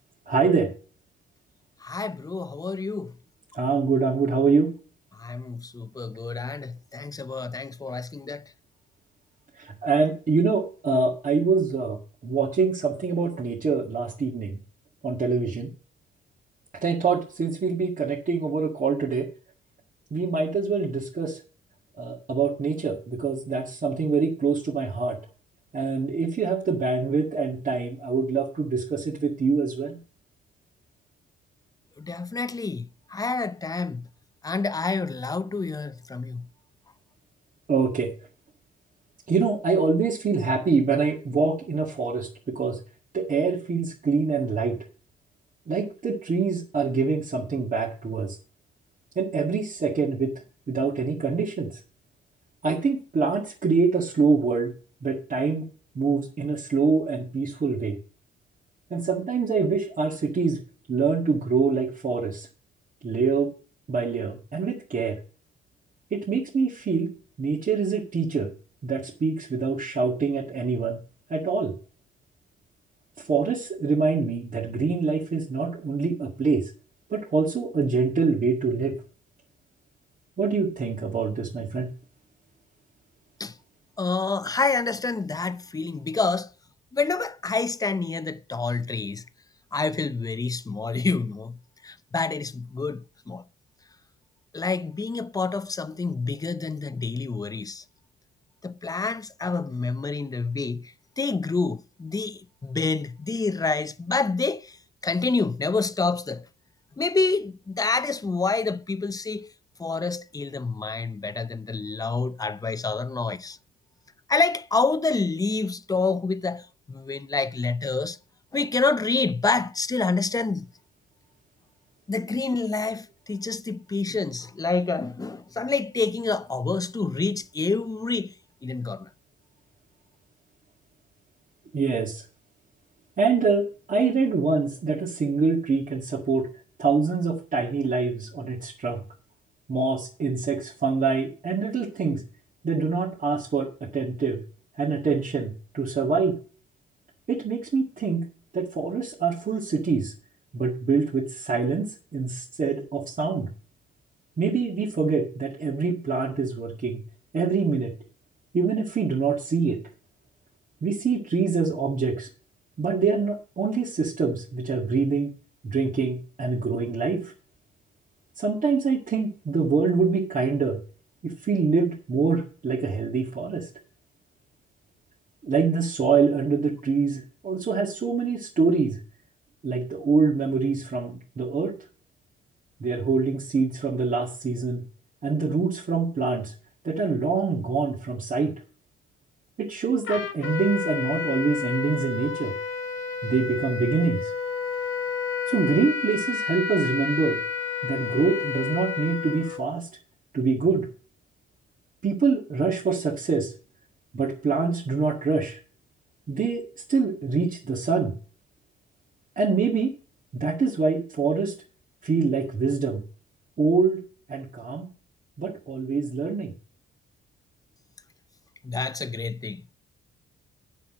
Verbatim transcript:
Hi there. Hi, bro. How are you? I'm good. I'm good. How are you? I'm super good, and thanks about thanks for asking that. And you know, uh, I was uh, watching something about nature last evening on television, and I thought since we'll be connecting over a call today, we might as well discuss uh, about nature because that's something very close to my heart. And if you have the bandwidth and time, I would love to discuss it with you as well. Definitely, I had a time, and I would love to hear from you. Okay. You know, I always feel happy when I walk in a forest because the air feels clean and light, like the trees are giving something back to us, and every second with without any conditions. I think plants create a slow world where time moves in a slow and peaceful way. And sometimes I wish our cities learn to grow like forests, layer by layer and with care. It makes me feel nature is a teacher that speaks without shouting at anyone at all. Forests remind me that green life is not only a place but also a gentle way to live. What do you think about this, my friend? Uh, I understand that feeling because whenever I stand near the tall trees, I feel very small, you know. But it is good small, like being a part of something bigger than the daily worries. The plants have a memory in the way they grow, they bend, they rise, but they continue, never stops that. Maybe that is why the people say forest heal the mind better than the loud advice or the noise. I like how the leaves talk with the wind like letters. We cannot read but still understand. The green life teaches the patience, like uh, sunlight taking uh, hours to reach every hidden corner. Yes. And uh, I read once that a single tree can support thousands of tiny lives on its trunk moss, insects, fungi, and little things that do not ask for attentive and attention to survive. It makes me think that forests are full cities but built with silence instead of sound. Maybe we forget that every plant is working every minute, even if we do not see it. We see trees as objects, but they are not only systems which are breathing, drinking, and growing life. Sometimes I think the world would be kinder if we lived more like a healthy forest. Like the soil under the trees also has so many stories, like the old memories from the earth. They are holding seeds from the last season and the roots from plants that are long gone from sight. It shows that endings are not always endings in nature, they become beginnings. So, green places help us remember that growth does not need to be fast to be good. People rush for success, but plants do not rush. They still reach the sun. And maybe that is why forests feel like wisdom, old and calm, but always learning. That's a great thing.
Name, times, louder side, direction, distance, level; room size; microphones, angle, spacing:
voice 1, 0.3-0.7 3.5-4.7 9.6-14.6 15.0-15.7 16.8-19.3 20.1-21.4 22.0-25.2 25.7-30.0 37.7-38.1 39.3-42.8 43.1-44.8 45.7-48.4 49.2-50.3 50.7-51.8 52.6-54.7 55.0-55.7 56.0-58.0 58.9-60.6 60.9-62.5 63.0-63.5 63.9-65.2 66.1-67.1 67.4-68.5 68.8-71.0 71.3-71.7 73.3-76.7 77.1-79.0 80.4-81.9 131.7-132.2 133.2-136.5 136.8-139.0 139.7-142.2 142.6-144.4 144.8-146.4 147.3-148.3 148.5-150.1 150.5-153.5 154.4-157.0 157.3-157.9 158.5-159.8 160.8-162.3 162.8-165.3 165.6-167.3 168.4-170.8 171.2-173.7 175.4-179.0 179.6-181.8 182.8-184.9 185.2-186.5 186.8-188.5 189.6-192.5 193.2-194.3 195.5-197.4 197.8-199.9 200.3-200.9 202.0-203.5 204.1-205.6 206.3-208.2 209.4-209.9 210.3-211.5 212.0-213.0 213.6-214.0 214.3-214.9 215.4-216.5, right 5 dB, 40° right, 1.9 m, -25 dB
voice 2, 1.8-3.1 5.1-8.4 32.0-34.1 34.4-36.5 83.4-83.6 84.0-86.5 86.9-89.2 89.7-91.6 91.8-93.4 94.5-97.8 98.6-104.8 105.0-106.5 107.0-109.5 109.8-113.6 114.3-118.2 118.5-120.7 122.1-128.3 128.6-129.1 218.6-219.6, left 4 dB, 20° left, 0.6 m, -28 dB
Trumpet, 190.0-199.6, left 6 dB, 85° left, 1.8 m, -30 dB
7.2 x 5.9 x 7.4 m
cardioid pair, 90°, 20 cm